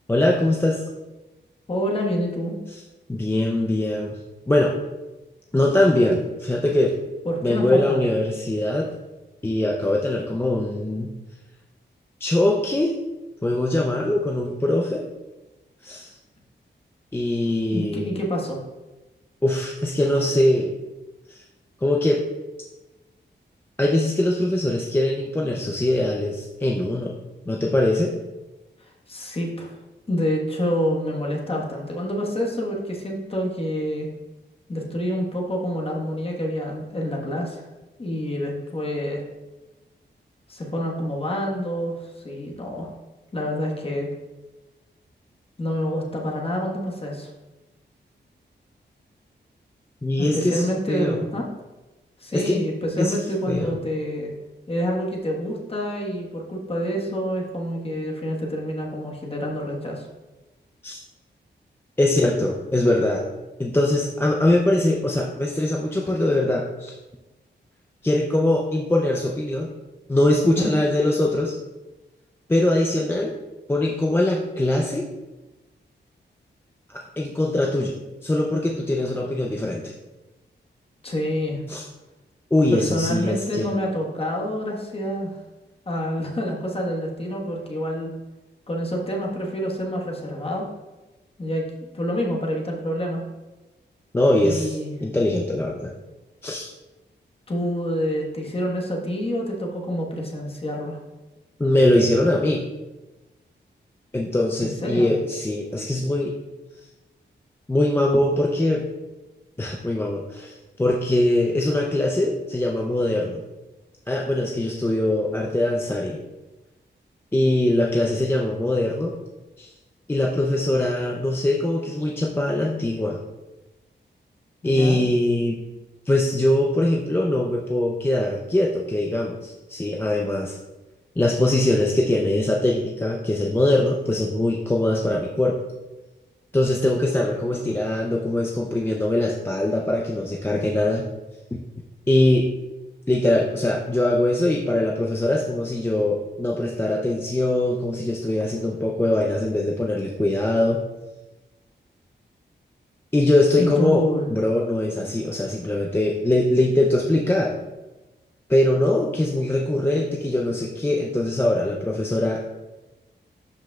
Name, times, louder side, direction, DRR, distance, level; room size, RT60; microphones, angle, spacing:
voice 1, 0.1-0.8 2.7-2.8 3.1-4.2 4.5-4.8 5.5-6.9 7.4-8.9 9.4-11.1 12.2-12.9 13.4-15.0 15.8-16.2 17.1-18.1 19.4-20.7 21.3-21.4 21.8-22.2 23.8-27.1 27.5-28.1 50.0-51.3 52.3-52.6 53.0-53.2 53.5-53.7 60.8-61.0 62.0-63.2 63.6-66.9 68.0-69.7 70.1-71.5 72.5-73.3 73.7-75.1 76.9-78.0 78.2-79.9 81.7-81.8 82.5-83.7 94.1-95.9 96.4-96.7 101.6-102.6 104.1-106.3 106.7-106.9 107.7-108.8 109.6-113.4 114.1-116.2 117.3-119.1 119.6-119.7 120.1-123.2 124.6-125.6 126.0-130.6 131.2-135.6 136.5-141.1 142.1-142.5 143.1-150.8 153.1-154.0 154.3-157.5 158.5-162.5, left 1 dB, 10° left, -1 dB, 0.5 m, -22 dB
voice 2, 1.7-2.6 7.2-8.1 17.7-18.6 29.1-29.7 30.1-34.1 34.7-37.6 38.0-39.2 40.5-42.9 43.3-44.1 45.6-47.3 50.2-51.5 52.2-54.3 54.7-60.1 70.4-70.7 81.0-81.6 82.7-85.3 85.9-88.1 88.7-90.7 91.4-91.7 91.9-93.2 94.4-94.9 97.5-101.0 104.6-105.1 124.6-125.0 153.6-154.3, equal, 30° left, -1 dB, 1.3 m, -27 dB
11.5 x 5.1 x 2.3 m, 1.1 s
wide cardioid pair, 145°, 19 cm